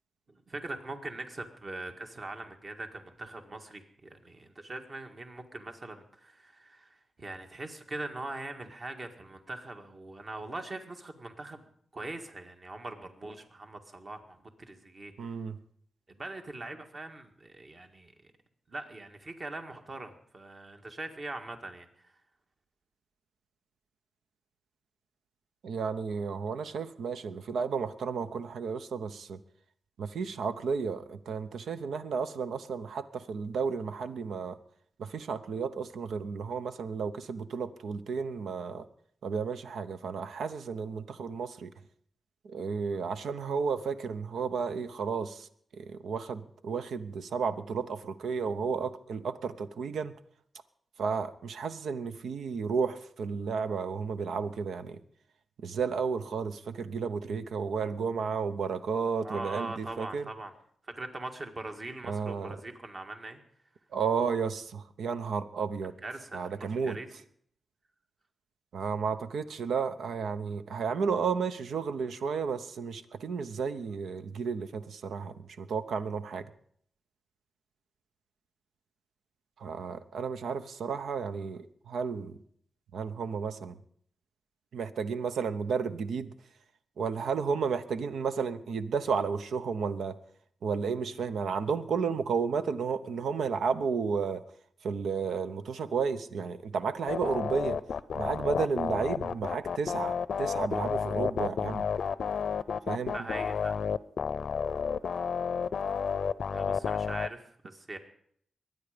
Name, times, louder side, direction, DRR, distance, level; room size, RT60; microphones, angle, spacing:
voice 1, 0.3-15.1 16.1-18.1 18.7-22.1 59.2-60.5 61.0-63.4 66.0-67.1 103.1-103.8 106.5-108.0, right 2 dB, 40° right, 5 dB, 1.8 m, -42 dB
voice 2, 15.2-15.6 25.6-29.4 30.0-34.6 35.0-38.8 39.2-41.7 42.4-45.5 45.7-50.1 51.0-55.0 55.6-60.3 62.1-62.6 63.9-65.9 66.3-67.0 68.7-76.5 79.6-82.4 82.9-83.8 84.7-86.3 87.0-90.2 90.6-94.4 94.8-97.8 98.1-101.9 102.9-103.1, right 5 dB, 90° right, 12 dB, 0.9 m, -32 dB
Cool Bass, 97.1-107.3, left 6 dB, 70° left, 0.5 m, -31 dB
22.5 x 9.6 x 5.1 m, 0.63 s
wide cardioid pair, 105°, 0 cm